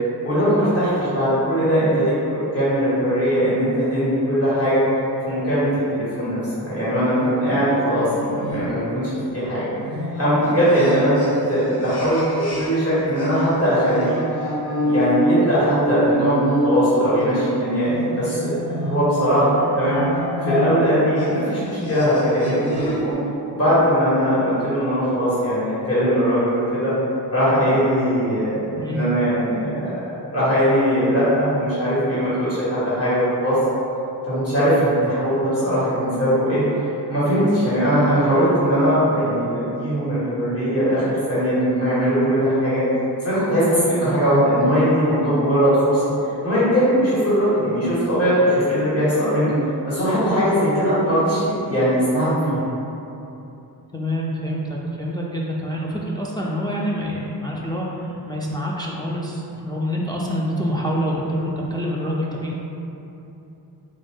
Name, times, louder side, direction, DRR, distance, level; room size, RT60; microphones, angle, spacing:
voice 1, 0.2-4.8 5.2-9.6 10.2-14.2 14.8-18.6 18.8-20.0 20.5-23.1 23.5-26.9 27.3-30.0 30.3-33.6 34.3-36.6 37.1-43.0 43.2-46.0 46.4-49.5 49.8-52.6, equal, 40° left, -11 dB, 1.5 m, -20 dB
sound 1, 7.1-12.9 13.2-23.1, equal, 75° left, 0.8 m, -28 dB
voice 2, 53.9-62.6, equal, 10° left, -4 dB, 0.4 m, -26 dB
3.6 x 2.5 x 3.5 m, 2.9 s
wide cardioid pair, 75°, 39 cm